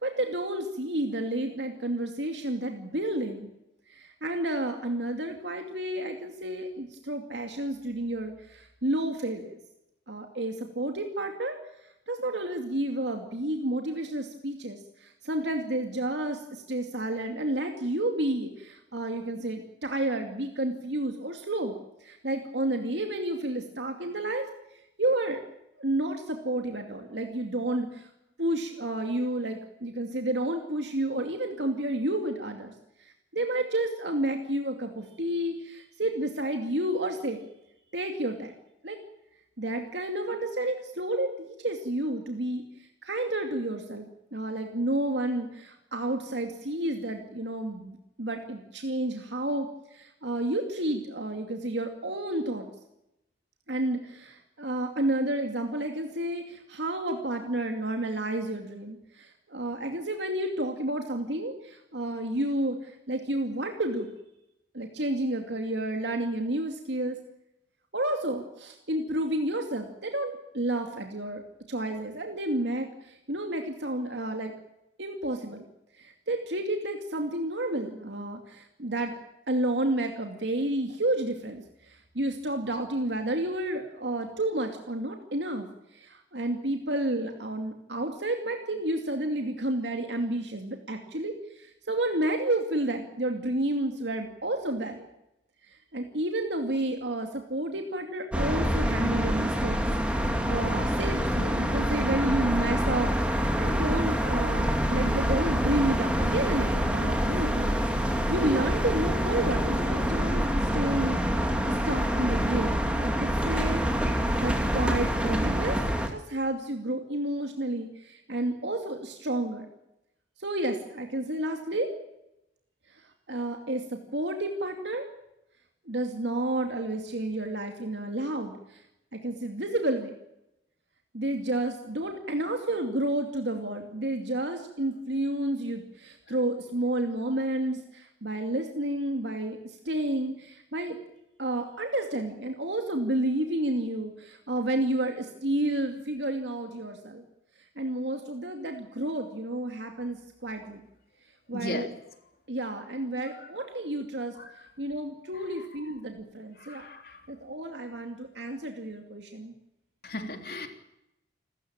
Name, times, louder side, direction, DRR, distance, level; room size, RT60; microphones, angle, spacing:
voice 1, 0.0-3.5 3.9-9.6 10.1-11.6 12.1-24.4 25.0-25.4 25.8-28.1 28.4-32.7 33.0-37.4 37.9-38.5 38.8-39.0 39.6-42.6 43.0-52.7 53.7-64.1 64.7-67.2 67.9-71.4 71.7-74.5 75.0-75.6 76.0-79.1 79.5-85.7 85.9-95.1 95.7-99.8 100.1-107.8 108.0-113.8 114.1-115.8 116.1-119.7 120.4-121.9 122.9-123.0 123.3-125.1 125.8-128.8 129.1-130.1 131.1-141.0 141.4-147.2 147.8-150.9 151.5-151.9 152.5-154.3 154.8-156.8 157.3-159.5, right 1 dB, 80° right, 4 dB, 2.5 m, -31 dB
sound 1, 98.3-116.1, equal, 5° right, 2.5 m, -26 dB
voice 2, 151.5-151.9 153.3-153.5 154.3-154.5 155.3-155.8 156.6-157.2 158.5-158.6 160.0-160.7, left 2 dB, 55° left, 5 dB, 3.4 m, -38 dB
29.0 x 14.0 x 9.0 m, 0.86 s
head